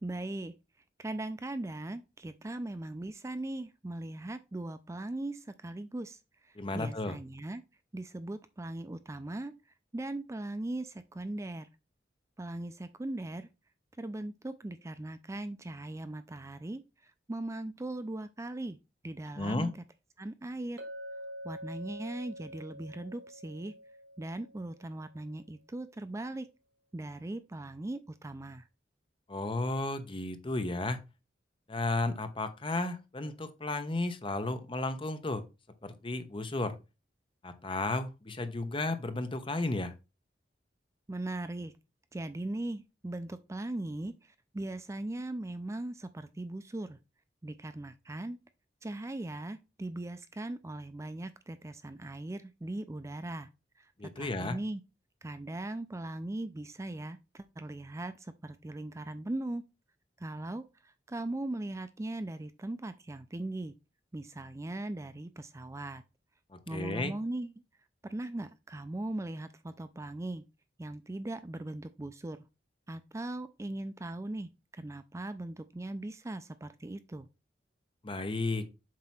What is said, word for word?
Baik, kadang-kadang kita memang bisa nih melihat dua pelangi sekaligus. Gimana tuh? Biasanya disebut pelangi utama dan pelangi sekunder. Pelangi sekunder terbentuk dikarenakan cahaya matahari memantul dua kali di dalam Hmm? tetesan air. Warnanya jadi lebih redup sih, dan urutan warnanya itu terbalik dari pelangi utama. Oh, gitu ya. Dan apakah bentuk pelangi selalu melengkung tuh seperti busur? Atau bisa juga berbentuk lain ya? Menarik. Jadi nih, bentuk pelangi biasanya memang seperti busur, dikarenakan cahaya dibiaskan oleh banyak tetesan air di udara. Gitu Tetapi ya. nih, kadang pelangi bisa ya terlihat seperti lingkaran penuh kalau kamu melihatnya dari tempat yang tinggi, misalnya dari pesawat. Oke. Ngomong-ngomong nih, pernah nggak kamu melihat foto pelangi yang tidak berbentuk busur? Atau ingin tahu nih kenapa bentuknya bisa seperti itu? Baik.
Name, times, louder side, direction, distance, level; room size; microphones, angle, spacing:
voice 1, 0.0-0.5 1.0-7.6 7.9-9.5 9.9-11.7 12.4-13.5 14.0-18.8 19.0-19.8 20.2-20.8 21.4-23.7 24.2-26.5 26.9-28.7 41.1-41.7 42.1-47.0 47.4-48.4 48.8-53.5 53.8-53.9 54.2-54.8 55.2-59.6 60.2-63.7 64.1-66.0 66.7-67.5 68.0-70.4 70.8-72.4 72.9-77.3, right 1 dB, 15° right, 0.4 m, -39 dB
voice 2, 6.5-7.2 19.4-19.7 29.3-31.0 31.7-35.4 35.8-36.8 37.4-39.9 54.0-54.6 66.5-67.1 78.0-78.7, left 2 dB, 30° left, 0.9 m, -33 dB
Chink clink, 20.8-24.9, equal, 80° right, 2.1 m, -46 dB
7.4 x 2.9 x 5.7 m
head